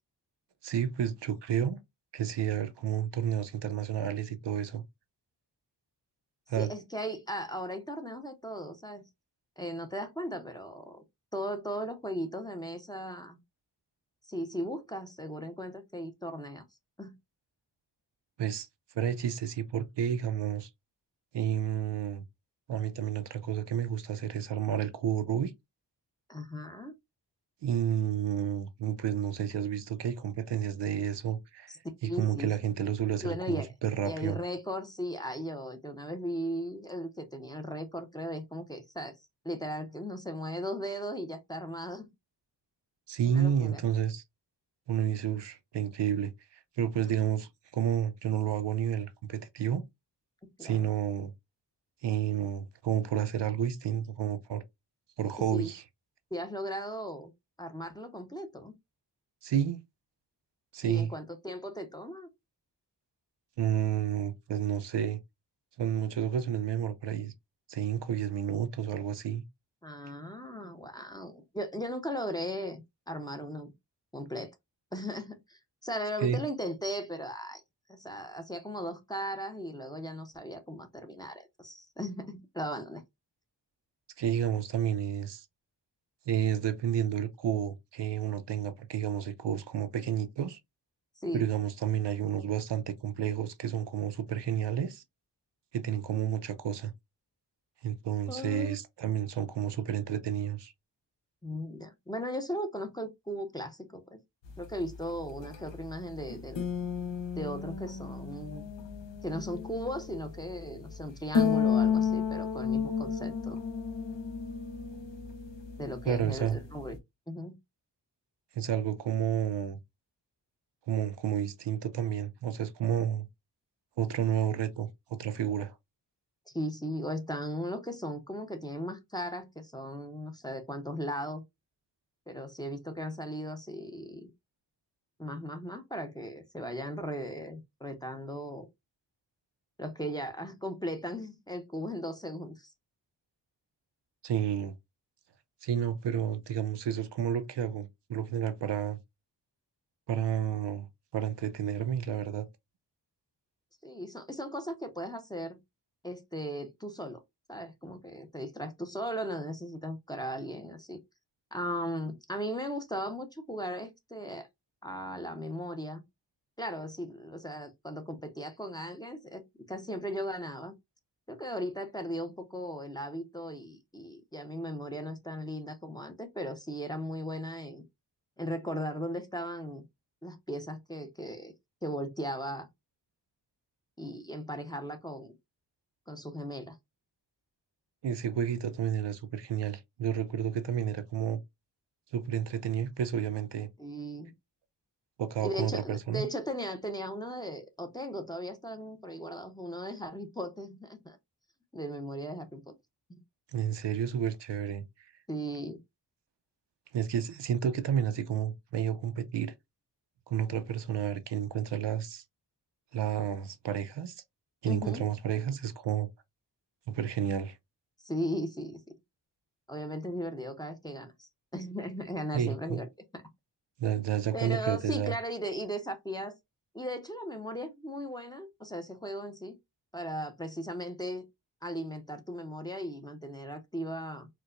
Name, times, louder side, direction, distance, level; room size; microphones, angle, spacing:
voice 1, 0.6-1.8 2.1-4.8 6.5-6.7 18.4-18.7 19.0-20.7 21.3-22.2 22.7-25.5 27.6-31.7 32.0-34.4 43.1-44.2 44.9-49.8 50.6-51.3 52.0-54.6 55.2-55.8 59.4-59.8 60.7-61.1 63.6-65.2 65.8-67.3 67.7-69.5 76.2-76.4 84.2-85.4 86.3-90.6 91.3-95.0 95.7-96.9 97.8-100.7 116.1-116.6 118.6-119.8 120.9-123.3 124.0-125.8 144.2-144.7 145.6-149.0 150.1-150.8 151.1-152.5 188.0-191.4 192.1-193.7 195.2-196.2 203.5-204.8 206.9-209.5 210.3-212.2 212.9-214.2 214.6-216.1 216.9-217.6 222.3-222.8 223.8-225.1, right 9 dB, 75° right, 0.6 m, -31 dB
voice 2, 6.6-9.1 9.6-11.0 11.3-13.4 14.3-16.6 17.0-17.2 26.3-26.9 31.7-31.8 32.0-32.5 33.2-33.7 34.1-39.1 39.4-42.1 43.2-43.8 50.4-50.9 55.5-55.7 56.3-57.3 57.6-58.7 60.8-62.3 69.8-73.7 74.1-74.5 74.9-77.6 77.9-83.0 91.2-91.4 98.3-98.8 101.4-104.2 104.6-106.7 107.4-108.7 109.2-113.6 115.8-117.0 117.3-117.6 126.5-131.4 132.3-134.3 135.2-138.7 139.8-142.7 153.8-155.6 156.0-157.2 157.5-161.0 161.5-164.5 164.8-166.0 166.6-170.8 171.3-177.8 178.4-179.9 180.2-181.5 181.8-182.7 184.0-185.3 186.1-186.8 193.8-194.3 195.4-201.2 201.7-202.7 203.1-203.2 205.3-205.8 214.7-215.1 218.0-218.8 219.7-222.9 223.1-223.2 224.3-226.3 226.7-229.5 229.9-231.2 231.6-234.3, equal, 10° left, 0.6 m, -37 dB
sound 1, 104.4-117.0, left 7 dB, 90° left, 0.8 m, -33 dB
4.5 x 2.1 x 2.4 m
wide cardioid pair, 100°, 42 cm